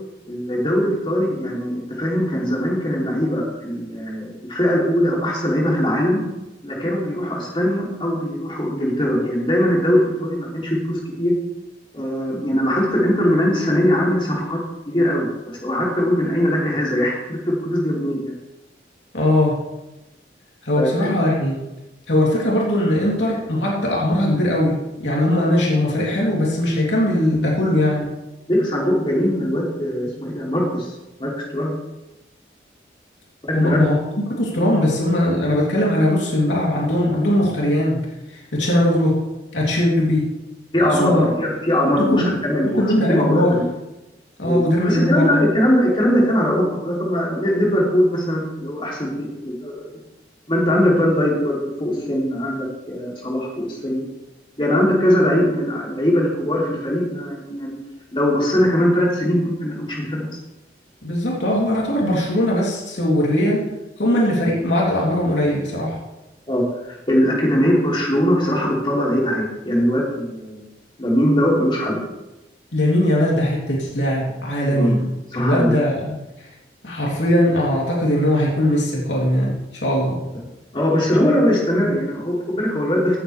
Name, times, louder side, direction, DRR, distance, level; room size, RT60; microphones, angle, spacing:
voice 1, 0.2-6.2 6.6-11.3 11.9-14.6 14.9-15.3 15.6-18.3 20.7-21.1 28.5-30.9 31.2-31.7 33.4-33.8 40.7-42.8 43.1-43.6 44.4-44.6 44.8-49.9 50.5-54.0 54.6-57.8 58.1-60.3 66.5-70.6 71.0-72.0 74.7-75.0 75.3-75.7 80.7-83.2, equal, 25° left, -3 dB, 3.0 m, -21 dB
voice 2, 19.1-19.6 20.6-21.6 22.1-28.1 33.5-34.0 34.3-38.0 38.3-39.1 39.5-40.2 40.8-41.2 42.0-42.4 42.7-43.6 44.4-45.4 61.0-63.7 64.0-66.0 72.7-75.0 75.3-76.1 76.8-80.2, left 1 dB, 80° left, -4 dB, 3.1 m, -20 dB
16.0 x 9.0 x 3.4 m, 1.0 s
head